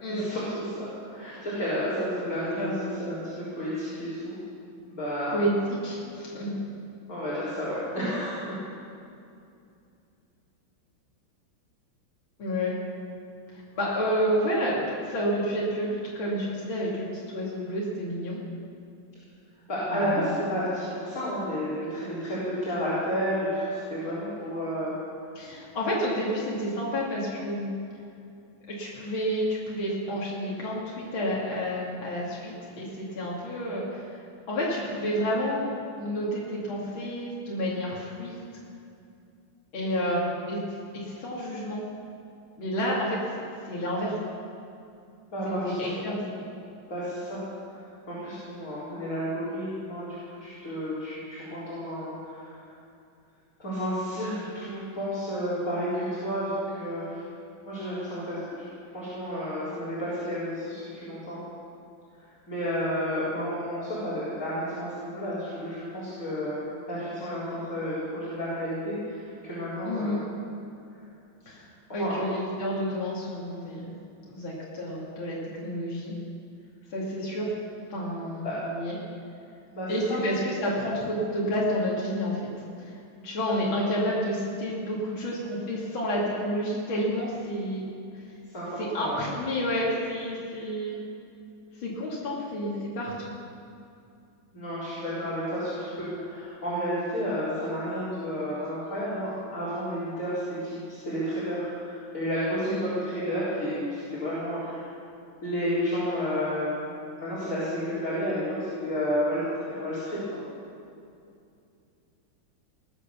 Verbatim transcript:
Mmh. C'est surtout ça. C'est-à-dire qu'à la base, ça devait incarner une scène un petit peu poétique et tout. Bah, Poétique. Mmh. on va dire ça, ouais. Ouais. Bah, heu, ouais, là, ça aurait pu être plus comme tu disais avec le petit oiseau bleu, c'était mignon. Bah, à la base, c'était pas attaché pour ça, hein. Il y avait très, très peu de caractères et tout. C'était vraiment pour, heu En fait, au début, c'était sympa parce que, mmh, tu pouvais tu pouvais enchaîner plein de tweets à la à à la suite et c'était un peu, heu en fait, tu pouvais vraiment noter tes pensées de manière fluide et heu et et sans jugement. Mais là, en fait, c'est c'est l'inverse. Bah, C'est des parfois haters. bah, c'est ça. En plus, bon, bah, on connaît l'algorithme, hein, du coup, tu te tu tu rentres dans un dans un cercle où tout le monde pense, heu, pareil que toi, donc heu, moi, j'avoue, ça me casse les pieds. Franchement, heu, ça m'est passé les réseaux sociaux depuis longtemps. Mais heu, mais en en soi, tu as tu as raison à ce niveau-là. Je je pense que la fiction est en train de se de projeter la réalité et que maintenant, Mmh mh. heu Ouais, enfin que les leaders de demain seront des acteurs de la technologie. Ça, c'est sûr. Enfin, Bah on y est bah, et c'est c'est ça. parce que ça prend trop de place dans notre vie, en fait. Tu vois, on est incapable de citer beaucoup de choses qu'on fait sans la technologie tellement c'est C'est c'est important, ouais. imprimé, ouais, c'est c'est c'est constant, c'est c'est partout. Non, je suis d'accord avec toi, surtout qu'en réalité, heu, ça n'a rien de, heu, d'incroyable, hein. Avant, les leaders, c'était qui? C'était les traders. Il y a eu la grosse époque trader qui où c'était vraiment les gens, heu maintenant c'est la Silicon Valley, à l'époque, c'était, heu, Wall Wall Street, quoi.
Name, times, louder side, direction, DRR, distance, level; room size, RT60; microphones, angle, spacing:
voice 1, 0.1-2.7 3.0-4.4 4.9-5.4 7.1-8.6 19.7-24.9 40.0-40.1 45.3-46.4 46.9-52.7 53.6-57.2 57.7-58.7 58.9-61.4 62.1-66.6 66.9-70.2 71.9-72.2 78.4-78.6 79.7-80.2 88.5-89.2 94.5-104.9 105.4-106.8 107.2-110.4, equal, 40° left, -11 dB, 4.5 m, -31 dB
voice 2, 2.6-2.9 5.3-5.5 5.8-6.6 12.4-12.8 13.5-18.4 19.9-20.4 25.4-27.7 28.7-34.2 34.5-35.7 36.0-38.4 39.7-40.7 40.9-41.8 42.6-43.2 43.6-44.2 45.4-46.2 69.8-70.2 71.5-73.9 74.3-76.1 76.9-77.5 77.9-79.0 79.9-82.5 82.8-83.0 83.2-87.8 88.1-88.3 88.9-91.0 91.7-93.3 102.6-102.9, equal, 75° left, -5 dB, 3.2 m, -30 dB
19.5 x 8.4 x 6.9 m, 2.5 s
omnidirectional pair, 2.2 m